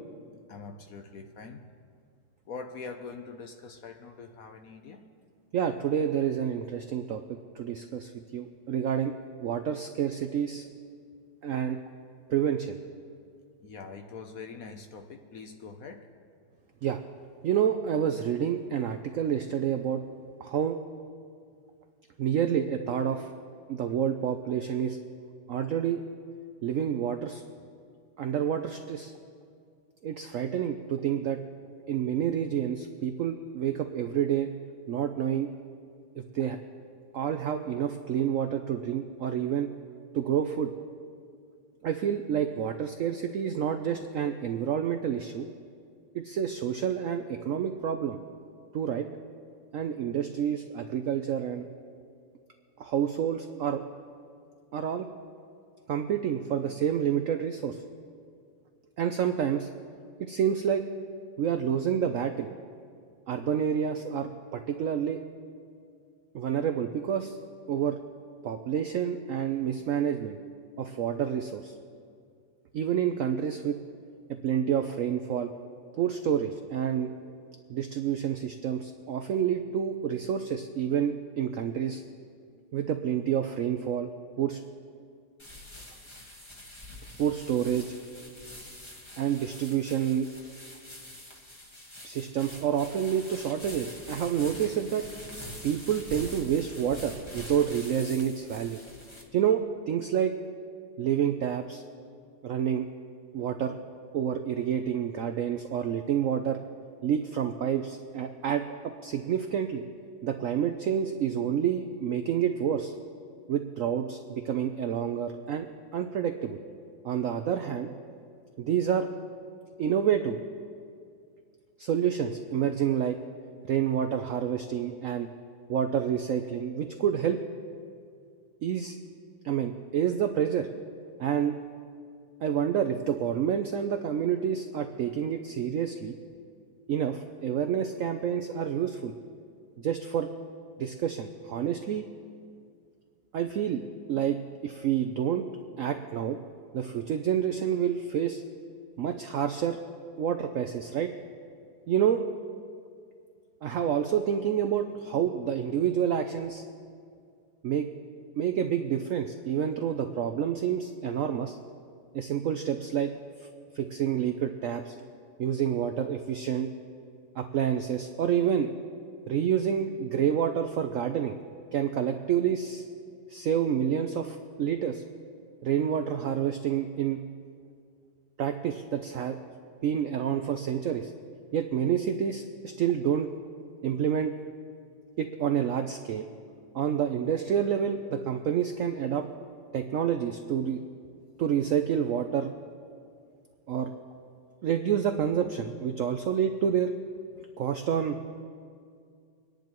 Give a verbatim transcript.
I'm absolutely fine. What we are going to discuss right now, do you have any idea? Yeah, today there is an interesting topic to discuss with you regarding water scarcities and prevention. Yeah, it was very nice topic. Please go ahead. Yeah, you know, I was reading an article yesterday about how nearly a third of the world population is already living waters underwater stress. It's frightening to think that in many regions people wake up every day not knowing if they all have enough clean water to drink or even to grow food. I feel like water scarcity is not just an environmental issue, it's a social and economic problem too, right? And industries, agriculture, and households are, are all competing for the same limited resource. And sometimes it seems like we are losing the battle. Urban areas are particularly vulnerable because overpopulation and mismanagement of water resource. Even in countries with a plenty of rainfall, poor storage and distribution systems often lead to resources. Even in countries with a plenty of rainfall, poor, poor storage and distribution systems are often lead to shortages. I have noticed that people tend to waste water without realizing its value. You know, things like leaving taps, running water over irrigating gardens, or letting water leak from pipes a- add up significantly. The climate change is only making it worse, with droughts becoming a longer and unpredictable. On the other hand, these are innovative solutions emerging like rainwater harvesting and water recycling, which could help ease, I mean, ease the pressure. And I wonder if the governments and the communities are taking it seriously enough. Awareness campaigns are useful just for discussion. Honestly, I feel like if we don't act now, the future generation will face much harsher water passes, right? You know, I have also thinking about how the individual actions make make a big difference even though the problem seems enormous. A simple steps like f- fixing leaked taps, using water efficient appliances, or even reusing grey water for gardening can collectively s- save millions of liters. Rainwater harvesting in practice that has been around for centuries, yet many cities still don't implement it on a large scale. On the industrial level, the companies can adopt technologies to, re- to recycle water or reduce the consumption, which also lead to their cost on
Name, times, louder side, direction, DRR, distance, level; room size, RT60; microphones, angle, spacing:
voice 1, 0.5-1.7 2.5-5.1 13.6-16.1 197.3-197.5, left 4 dB, 60° left, 6 dB, 1.0 m, -43 dB
voice 2, 5.5-9.1 9.4-10.7 11.4-11.8 12.3-12.8 16.8-17.0 17.4-20.0 20.4-20.8 22.2-23.3 23.7-25.0 25.5-26.0 26.6-27.4 28.2-29.1 30.0-31.4 31.9-34.5 34.9-35.5 36.2-36.6 37.1-39.7 40.1-40.7 41.8-45.5 46.1-48.2 48.7-49.1 49.7-51.7 52.8-53.8 54.7-55.1 55.9-57.8 59.0-59.7 60.2-60.8 61.4-62.5 63.3-65.2 66.3-67.4 67.7-68.0 68.4-70.4 70.8-71.7 72.7-73.8 74.3-75.5 76.0-77.1 77.7-82.0 82.7-84.1 84.4-84.6 87.2-87.9 89.2-90.3 92.0-95.1 95.6-98.8 99.3-100.3 101.0-101.8 102.4-102.9 103.3-103.8 104.1-106.6 107.0-109.8 110.2-112.9 113.5-115.7 115.9-116.6 117.0-117.9 118.6-119.1 119.8-120.4 121.8-123.2 123.7-125.3 125.7-127.4 128.6-129.0 129.4-130.7 131.2-131.6 132.4-136.2 136.9-139.1 139.8-140.3 140.8-142.0 143.3-143.8 144.1-145.5 145.8-146.4 146.7-148.4 149.0-149.8 150.2-151.1 151.9-152.2 153.6-156.6 157.6-157.9 158.4-161.6 162.1-163.1 163.4-163.5 163.7-165.0 165.4-166.7 167.4-168.7 169.3-171.4 171.7-172.9 173.3-175.0 175.6-177.2 178.4-179.4 179.8-181.1 181.5-183.3 183.8-184.3 185.2-186.2 186.7-189.3 189.7-190.8 191.4-192.5 193.7-193.9 194.6-196.9 197.6-198.2, right 9 dB, 80° right, 7 dB, 0.7 m, -28 dB
sound 1, 85.4-99.2, equal, 15° left, 1.4 m, -45 dB
26.0 x 10.5 x 3.0 m, 2.3 s
omnidirectional pair, 2.0 m